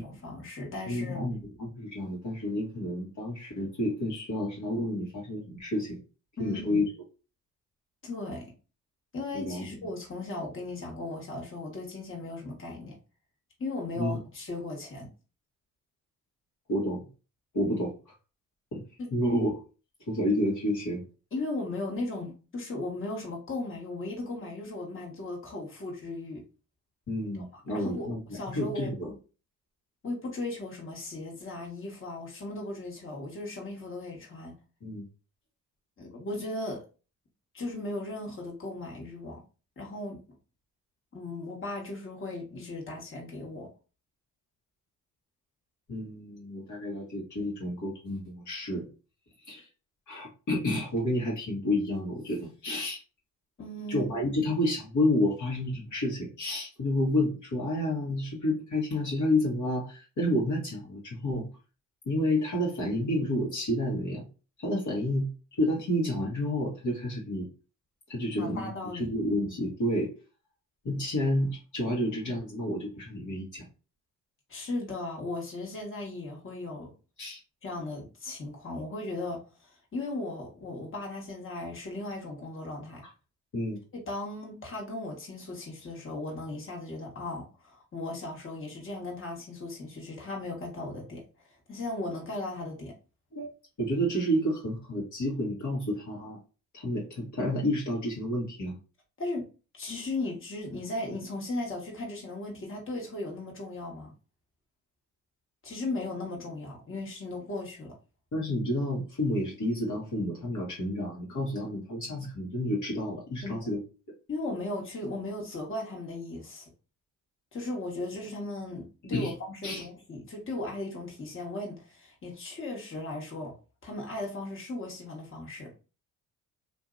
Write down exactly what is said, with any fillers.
种方式，但是，明白明白，是这样的。但是你可能当时最更需要的是他问问你发生了什么事情，听你说一嗯，说。对，因为其实我从小我跟你讲过，我小的时候我对金钱没有什么概念，因为我没有嗯，缺过钱。我懂，我不懂，因为我从小一直在缺钱。因为我没有那种，就是我没有什么购买欲，唯一的购买欲就是我满足我的口腹之欲。嗯，那然后我我小时那那这候我也不，这个我也不追求什么鞋子啊、衣服啊，我什么都不追求，我就是什么衣服都可以穿。嗯，嗯，我觉得就是没有任何的购买欲望。然后，嗯，我爸就是会一直打钱给我。嗯，我大概了解这一种沟通模式，我跟你还挺不一样的，我觉得。就我嗯，妈一直她会想问我发生了什么事情，她就会问说：“哎呀，你是不是不开心啊？学校里怎么了？”但是我跟她讲了之后，因为她的反应并不是我期待的那样，她的反应就是她听你讲完之后，她就开始给你她就觉得，讲大嗯，你是不是道理。有问题，对。那既然久而久之这样子，那我就不是很愿意讲。是的，我其实现在也会有这样的情况，我会觉得，因为我我我爸他现在是另外一种工作状态，嗯，所以当他跟我倾诉情绪的时候，我能一下子觉得，哦，我小时候也是这样跟他倾诉情绪，只是他没有 get 到我的点，但现在我能 get 到他的点。我觉得这是一个很好的机会，你告诉她，她没她她让她意识到之前的问题啊。但是其实你知你在你从现在角去看之前的问题，它对错有那么重要吗？其实没有那么重要，因为事情都过去了。但是你知道，父母也是第一次当父母，他们要成长。你告诉他们，他们下次可能真的就知道了，意识到自己的因为我没有去，我没有责怪他们的意思。就是我觉得这是他们对我方式的一种体，就对我爱的一种体现。我也也确实来说，他们爱的方式是我喜欢的方式。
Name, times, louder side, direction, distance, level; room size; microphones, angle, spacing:
voice 1, 0.0-1.2 6.4-6.9 8.0-8.5 9.1-13.0 13.6-15.1 19.0-19.1 21.3-26.4 27.3-29.1 30.0-34.6 36.0-36.8 37.5-39.4 39.8-40.2 41.1-43.7 53.6-54.1 68.4-69.1 74.5-76.9 77.6-83.0 84.1-91.2 91.7-92.9 99.2-99.5 99.7-104.1 105.6-107.9 113.4-113.7 114.3-116.7 117.5-123.5 123.8-125.7, left 2 dB, 35° left, 1.4 m, -37 dB
voice 2, 0.9-6.0 6.4-6.8 9.3-9.6 14.0-14.2 16.7-17.1 17.5-18.1 18.7-18.8 19.1-19.6 20.1-21.0 27.1-28.2 28.5-29.1 34.8-35.0 45.9-48.9 49.5-49.6 50.1-53.0 53.9-61.4 62.1-64.2 64.6-65.3 65.6-67.5 68.1-68.7 69.0-70.1 70.8-73.7 77.2-77.4 83.5-83.8 93.3-93.5 93.8-96.4 96.7-98.8 108.3-113.8 119.1-119.3 119.6-119.9, left 1 dB, 50° left, 1.3 m, -30 dB
2.8 x 2.6 x 2.4 m
supercardioid pair, 70°, 38 cm